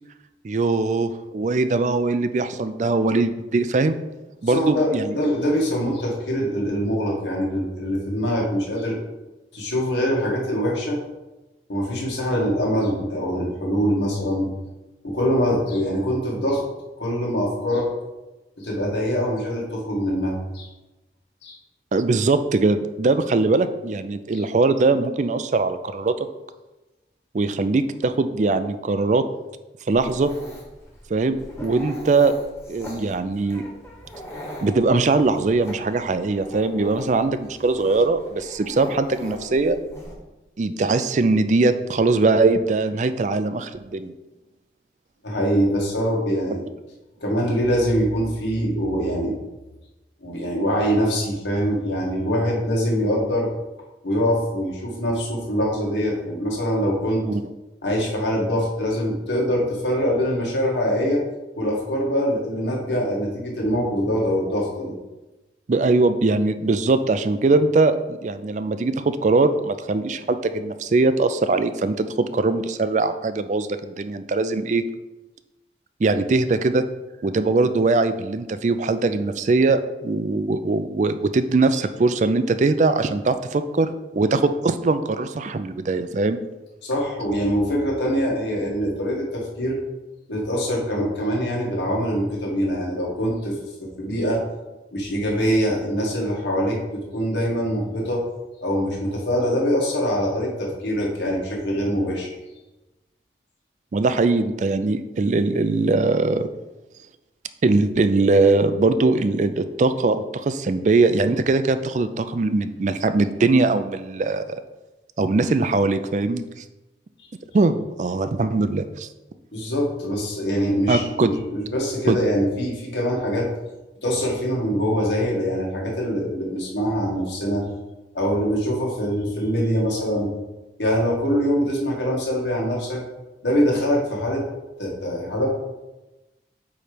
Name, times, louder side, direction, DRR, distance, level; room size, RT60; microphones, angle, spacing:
voice 1, 0.4-4.0 4.4-5.2 21.9-26.1 27.3-29.2 29.9-30.3 31.1-32.3 32.7-33.6 34.6-39.8 40.6-44.1 57.3-57.4 65.7-74.8 76.0-76.8 77.2-86.4 103.9-106.5 107.6-114.4 115.2-116.4 117.5-119.1 120.9-121.3 122.1-122.2, right 3 dB, 45° right, 11 dB, 0.4 m, -21 dB
voice 2, 4.5-9.0 9.5-11.0 11.7-14.5 15.0-16.6 17.0-17.9 18.6-20.7 21.4-21.6 24.3-24.4 45.2-46.6 47.2-49.4 50.2-53.5 54.0-57.2 57.8-61.2 61.6-64.9 86.8-89.8 90.3-94.4 94.9-98.2 98.6-102.3 119.5-123.5 124.0-127.7 128.1-130.3 130.8-133.0 133.4-134.4 134.8-135.5, equal, 90° left, -2 dB, 2.0 m, -23 dB
Dog, 29.9-40.1, equal, 15° left, 1.4 m, -40 dB
8.6 x 3.2 x 5.1 m, 1.1 s
head